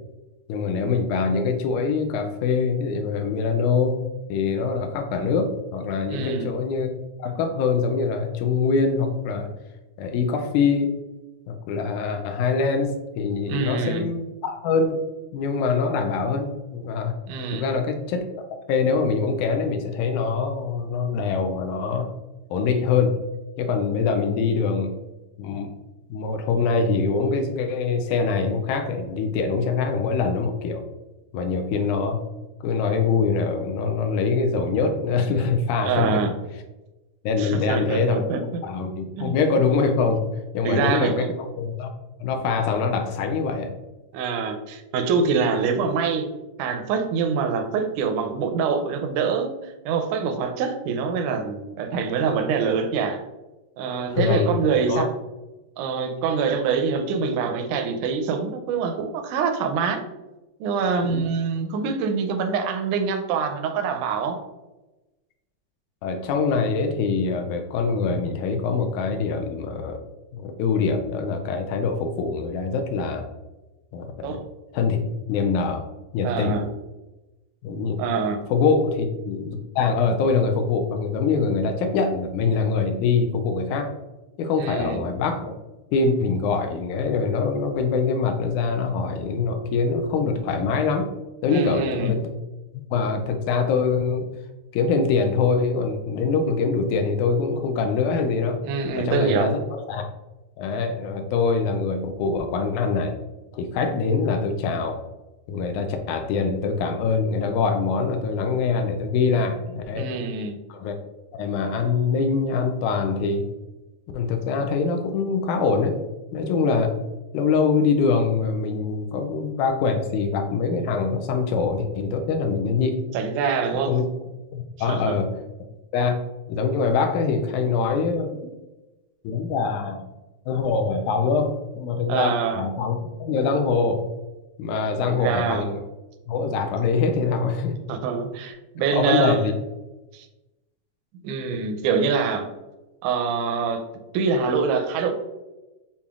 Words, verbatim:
Nhưng mà nếu mình vào những cái chuỗi cà phê ví dụ là Milano thì nó là khắp cả nước, hoặc là những cái chỗ Ừm. như cao cấp hơn giống như là Trung Nguyên hoặc là, à, E-Coffee hoặc là Highlands thì nó sẽ Ừm. đắt hơn nhưng mà nó đảm bảo hơn. Và thực ra Ừm. là cái chất lượng cà phê nếu mà mình uống kén ấy mình sẽ thấy nó nó đều và nó ổn định hơn. Chứ còn bây giờ mình đi đường, ừm, một hôm nay thì uống cái cái xe này, hôm khác lại đi tiện uống xe khác, mỗi lần nó một kiểu. Và nhiều khi nó cứ nói vui là nó nó lấy cái dầu nhớt nó pha cho mình À. đen đen đen thế xong vào mình không biết có đúng hay không, nhưng Thực mà đúng ra là cái cà phê đó nó pha sao nó đặc sánh như vậy ấy. À, nói chung thì là nếu mà may hàng fake nhưng mà là fake kiểu bằng bột đậu thì nó còn đỡ, nếu mà fake bằng hóa chất thì nó mới là thành mới là vấn đề lớn nhỉ. Ờ, thế về con Vâng, người thì nó sao? Ờ, con người trong đấy thì hôm trước mình vào Bến Thẹn thì thấy sống nó cũng là cũng khá là thoải mái, nhưng mà ừm, không biết cái, những cái vấn đề an ninh an toàn thì nó có đảm bảo không? ở trong này ấy thì ờ, về con người mình thấy có một cái điểm ờ, ưu điểm đó là cái thái độ phục vụ người ta rất là ờ, Tốt. thân thiện, niềm nở, nhiệt tình. À. Nhị- À. Phục vụ thì càng ờ tôi là người phục vụ và người giống như người người ta chấp nhận là mình là người đi phục vụ người khác, chứ không phải ở Ừm. ngoài Bắc khi mình gọi ấy, rồi nó nó vênh vênh cái mặt nó ra nó hỏi nó kia nó không được thoải mái lắm. Giống như Ừm. kiểu Ừm. mà thực ra tôi kiếm thêm tiền thôi, còn đến lúc mà kiếm đủ tiền thì tôi cũng không cần nữa hay gì đâu. Ừm. Ở Ừm, trong tôi này người ta hiểu. rất rõ ràng. Đấy, rồi tôi là người phục vụ ở quán ăn này thì khách đến là tôi chào, người ta trả tiền tôi cảm ơn, người ta gọi món là tôi lắng nghe để tôi ghi lại. Đấy. Ừm. Về về mà an ninh an toàn thì mình thực ra thấy nó cũng khá ổn đấy. Nói chung là lâu lâu đi đường mà mình có va quẹt gì gặp mấy cái thằng nó xăm trổ thì tốt nhất là mình nên nhịn, Tránh ra đúng không? không có ở ra. Giống như ngoài Bắc ấy, thì hay nói kiếm là giang hồ Hải Phòng đúng không, nhưng mà thực ra Hải À, Phòng rất nhiều giang hồ, mà giang tránh hồ Hải ra. Phòng hỗ dạt vào đấy hết thì sao Bên có vấn đề gì. ừm, kiểu như là ờ, tuy là Hà Nội là thái độ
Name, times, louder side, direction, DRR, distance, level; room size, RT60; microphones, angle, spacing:
voice 1, 0.5-4.0 4.3-6.9 7.2-9.5 10.0-11.0 11.5-15.0 15.3-17.2 17.5-22.1 22.5-23.2 23.6-24.9 25.4-25.7 26.1-30.8 31.3-32.2 32.6-36.3 37.2-38.3 38.6-40.2 40.5-41.3 41.6-41.9 42.2-43.7 54.1-54.5 54.9-55.0 61.1-61.3 66.0-70.0 70.3-73.3 73.9-74.4 74.7-75.0 75.3-75.9 76.1-76.6 77.6-78.0 78.5-83.9 84.4-85.6 85.9-91.1 91.4-92.3 92.7-94.3 94.7-98.6 99.0-99.6 99.9-100.0 100.6-103.1 103.5-105.0 105.5-110.1 110.7-110.9 111.3-113.5 114.1-116.0 116.3-116.9 117.3-123.0 123.9-124.1 124.5-125.3 125.9-126.2 126.5-128.4 129.2-130.1 130.5-134.0 134.6-135.8 136.3-137.8 138.9-139.5, left 5 dB, 80° left, 5 dB, 1.9 m, -24 dB
voice 2, 6.1-6.5 13.5-14.0 17.3-17.7 35.8-36.3 37.4-38.6 39.2-39.4 40.6-41.3 44.1-46.3 46.6-53.2 53.8-55.1 55.8-60.0 60.6-64.4 74.2-74.5 76.2-76.7 78.0-78.4 84.6-85.0 91.5-92.1 98.6-99.5 109.9-110.6 123.1-124.0 124.9-125.2 132.1-132.7 135.1-135.7 137.9-139.6 140.1-140.3 141.2-142.5 143.0-143.9 144.1-145.1, right 5 dB, 80° right, 6 dB, 1.9 m, -25 dB
6.8 x 2.8 x 2.4 m, 1.1 s
omnidirectional pair, 3.6 m